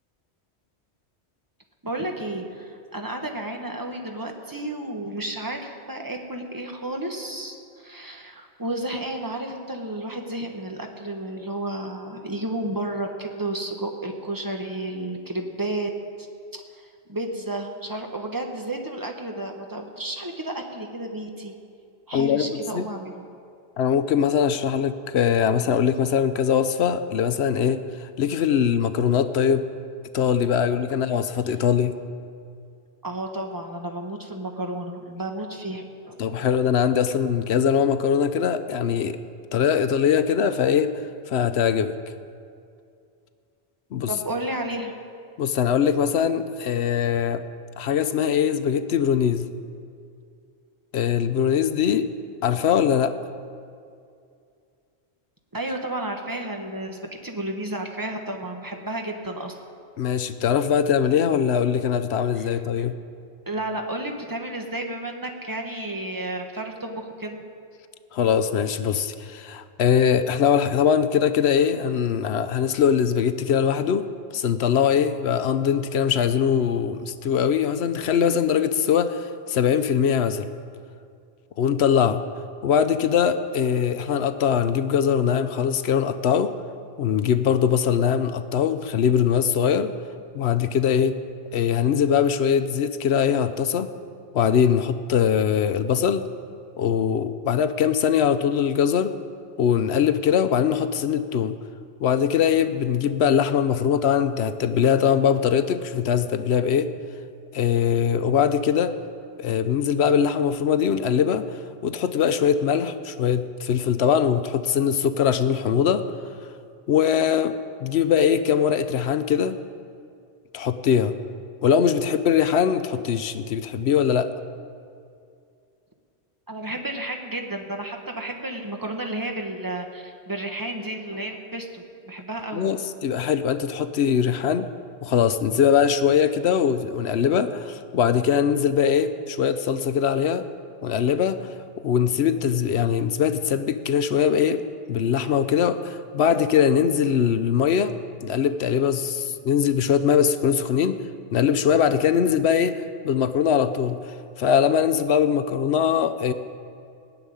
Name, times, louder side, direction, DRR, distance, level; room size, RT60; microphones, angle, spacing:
voice 1, 1.8-15.9 17.1-21.5 22.1-23.2 33.0-36.5 44.1-44.9 55.5-59.5 62.4-62.5 63.5-67.4 126.5-132.7, right 1 dB, 20° right, 3 dB, 1.2 m, -32 dB
voice 2, 22.1-22.8 23.8-29.7 30.1-31.9 36.2-39.2 39.5-40.9 41.3-41.9 43.9-44.1 45.4-47.4 47.8-49.5 50.9-52.1 52.4-53.2 60.0-63.0 68.1-74.0 74.3-80.5 81.6-82.2 82.6-86.5 87.0-89.9 90.3-91.2 91.5-93.9 94.3-96.3 96.8-99.1 99.6-101.6 102.0-106.9 107.5-108.9 109.4-111.5 111.8-116.0 116.9-117.5 117.8-119.6 120.5-121.1 121.6-124.3 132.5-134.7 135.0-140.4 140.8-141.5 141.8-144.6 144.9-147.9 148.2-151.0 151.3-154.0 154.4-156.3, left 8 dB, 75° left, 11 dB, 0.9 m, -21 dB
16.5 x 7.1 x 9.6 m, 2.4 s
omnidirectional pair, 1.1 m